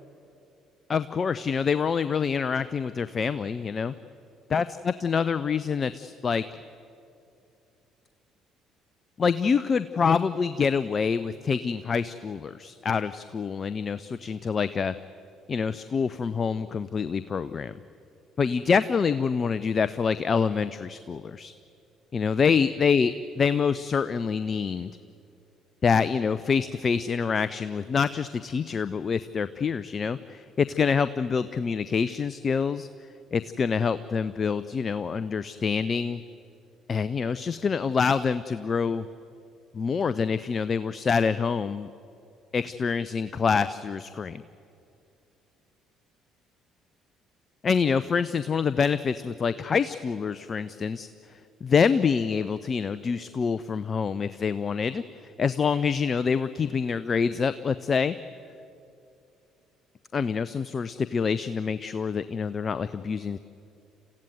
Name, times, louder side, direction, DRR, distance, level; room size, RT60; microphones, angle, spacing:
voice 1, 0.9-3.9 4.5-6.4 9.2-14.9 15.5-17.7 18.4-21.5 22.1-24.9 25.8-32.9 33.3-36.2 36.9-39.1 39.7-41.9 42.5-44.4 47.6-51.1 51.6-58.1 60.1-63.4, left 6 dB, 40° left, 14 dB, 0.6 m, -26 dB
27.5 x 15.5 x 9.4 m, 2.6 s
hypercardioid pair, 50°, 0 cm